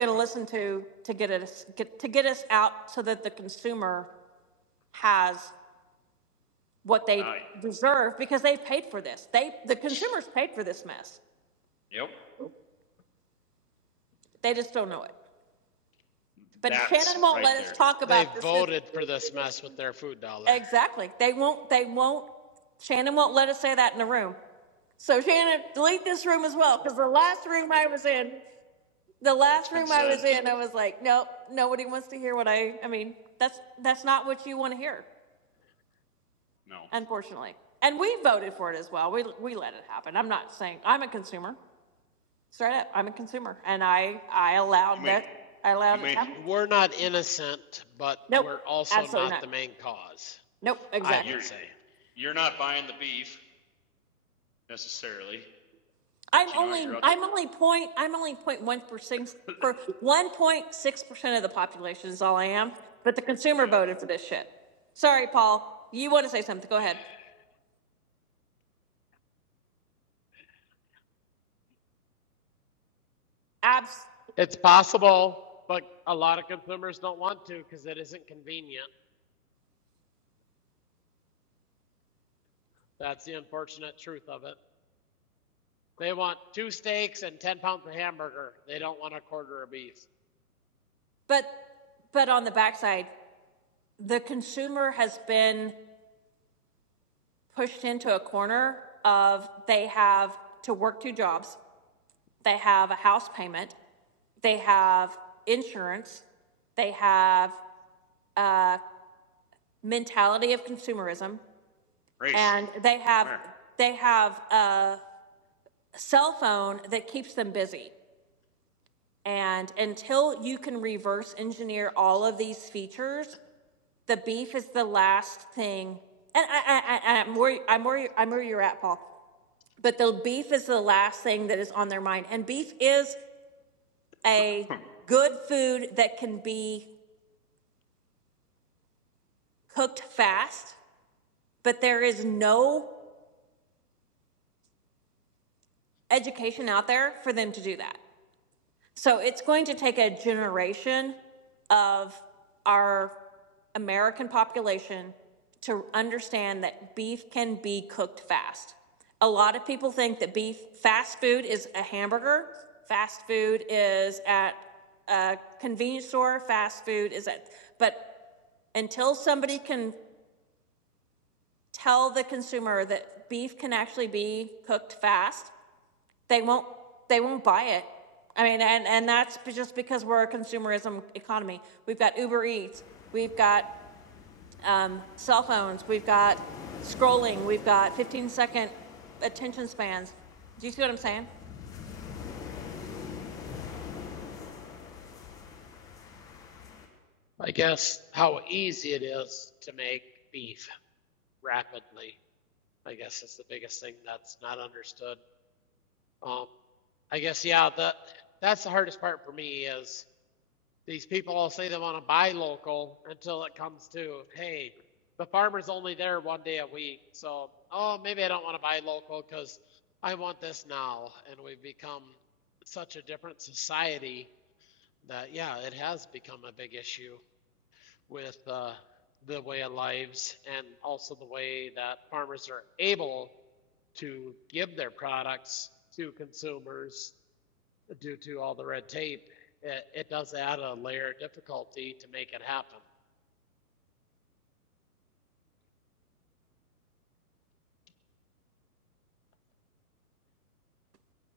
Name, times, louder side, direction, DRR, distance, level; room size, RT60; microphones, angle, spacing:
voice 1, 0.0-4.1 4.9-5.5 6.8-7.2 7.6-11.1 12.4-12.5 14.4-15.1 16.6-18.2 18.5-18.6 18.9-19.4 20.5-22.2 22.8-24.3 25.0-28.4 29.2-33.1 33.4-33.5 33.8-35.0 36.9-37.5 37.8-41.5 42.6-45.2 45.6-46.3 48.3-48.4 48.9-49.4 50.6-51.2 56.3-59.3 59.6-59.7 60.0-62.7 63.0-64.4 65.0-65.6 65.9-67.0 73.6-73.9 91.3-91.4 92.1-93.1 94.0-95.7 97.6-98.8 99.0-100.3 100.6-101.5 102.4-103.7 104.4-105.1 105.5-106.2 106.8-107.5 108.4-108.8 109.8-111.4 112.3-113.3 113.8-115.0 115.9-117.9 119.2-123.3 124.1-126.0 126.3-129.0 129.8-133.1 134.2-134.7 135.1-136.8 139.7-140.6 141.6-142.8 146.1-147.9 149.0-151.1 151.7-152.2 152.6-153.1 153.7-155.1 155.6-156.7 157.0-158.6 159.2-160.6 160.8-162.4 162.9-164.5 165.1-167.4 167.8-167.9 168.7-169.9 171.7-173.0 173.3-175.4 176.3-176.6 177.1-177.8 178.4-181.0 181.3-181.6 181.9-182.7 183.1-183.6 184.6-186.4 186.8-188.7 189.2-190.1 190.6-191.3, right 7 dB, 85° right, 19 dB, 0.8 m, -26 dB
voice 2, 16.4-17.7 29.7-30.2 36.7-36.9 44.9-45.2 45.9-46.3 47.0-47.1 51.2-51.5 52.2-53.4 54.7-55.5 56.5-57.0 59.5-59.6 63.6-63.7 112.2-112.5 113.2-113.4 134.7-134.8, left 8 dB, 60° left, 11 dB, 1.1 m, -33 dB
voice 3, 18.1-20.5 46.4-50.4 51.0-51.7 66.8-67.0 74.4-75.3 75.7-78.9 83.0-84.5 86.0-89.9 197.4-200.0 200.3-200.8 201.4-201.6 201.9-202.1 202.9-205.2 206.2-206.5 207.1-207.9 208.4-210.0 210.9-214.7 215.3-219.6 220.0-222.1 222.7-224.2 225.1-227.2 228.1-228.8 229.3-233.3 234.0-235.7 236.0-237.1 238.0-239.2 239.6-242.6, left 11 dB, 75° left, 23 dB, 0.5 m, -31 dB
sound 1, 182.7-196.9, left 6 dB, 10° left, 0.9 m, -44 dB
22.0 x 7.6 x 8.1 m, 1.4 s
figure-of-eight pair, 135°, 46 cm